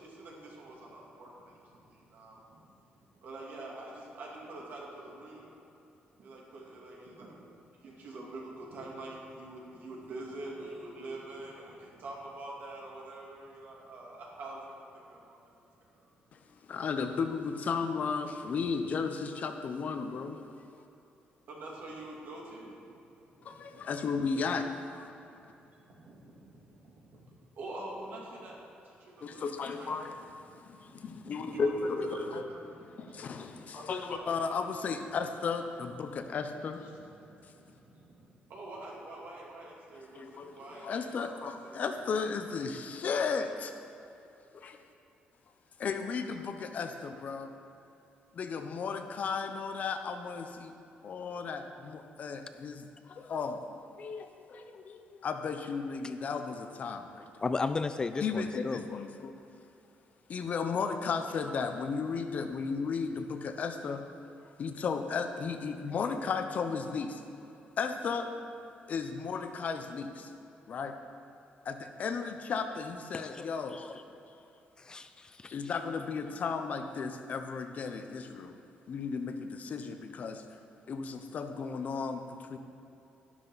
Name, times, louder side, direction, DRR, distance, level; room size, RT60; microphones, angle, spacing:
voice 1, 0.0-2.6 3.2-5.5 6.2-7.4 7.8-16.1 21.5-22.7 23.8-23.9 25.2-27.3 27.5-34.5 36.8-38.1 38.5-41.8, right 2 dB, 60° right, -3 dB, 3.0 m, -46 dB
voice 2, 16.7-20.5 23.4-25.1 29.2-32.4 33.0-36.8 40.1-43.7 44.5-44.8 45.8-47.5 48.3-50.7 51.0-53.6 54.0-57.3 58.2-59.3 60.3-64.0 64.6-67.2 67.8-68.3 68.9-70.3 70.7-71.0 71.6-74.0 75.5-78.5 78.9-80.4 80.9-82.6, left 5 dB, 45° left, 7 dB, 0.8 m, -35 dB
voice 3, 57.4-58.8 73.1-73.5 73.7-73.9 74.8-75.5, left 4 dB, 25° left, 10 dB, 0.3 m, -34 dB
12.5 x 12.0 x 4.1 m, 2.8 s
cardioid pair, 155°, 4 cm